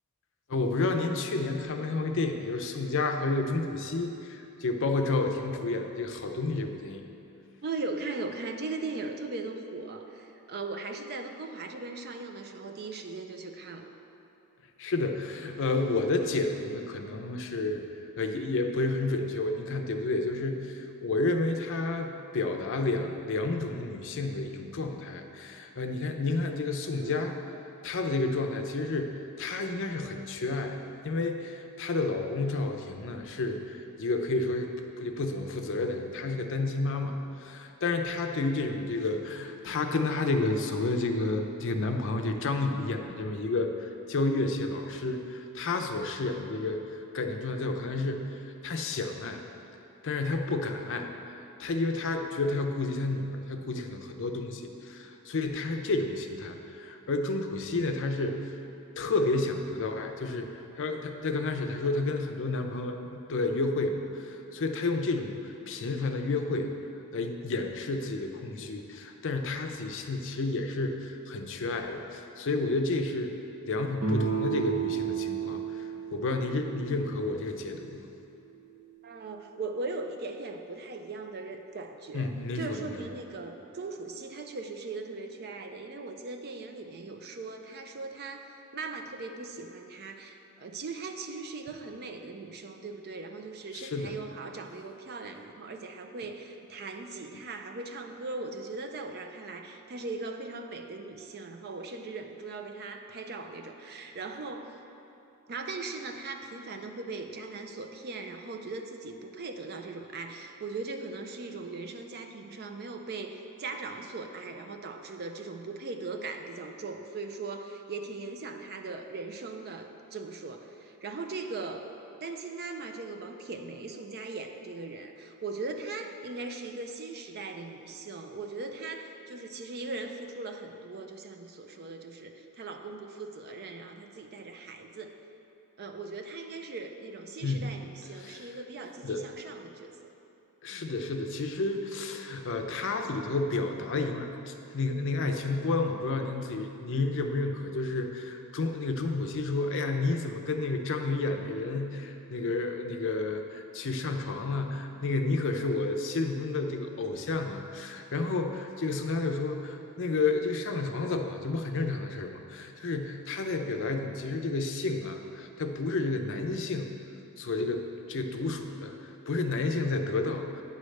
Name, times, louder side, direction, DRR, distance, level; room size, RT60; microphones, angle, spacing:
voice 1, 0.5-7.0 14.8-27.3 27.8-49.4 50.0-58.4 59.0-66.7 67.1-73.3 73.6-78.1 82.1-82.8 93.7-94.1 137.4-137.7 138.2-138.5 139.0-139.2 140.6-166.9 167.4-167.8 168.1-170.6, left 3 dB, 60° left, 5 dB, 0.5 m, -31 dB
voice 2, 7.6-13.9 27.0-27.3 79.0-104.8 105.5-121.9 122.2-135.1 135.8-139.9 140.7-140.9, right 3 dB, 45° right, 5 dB, 0.5 m, -39 dB
sound 1, 74.0-77.6, right 6 dB, 80° right, 1.3 m, -32 dB
9.4 x 3.3 x 6.3 m, 2.8 s
head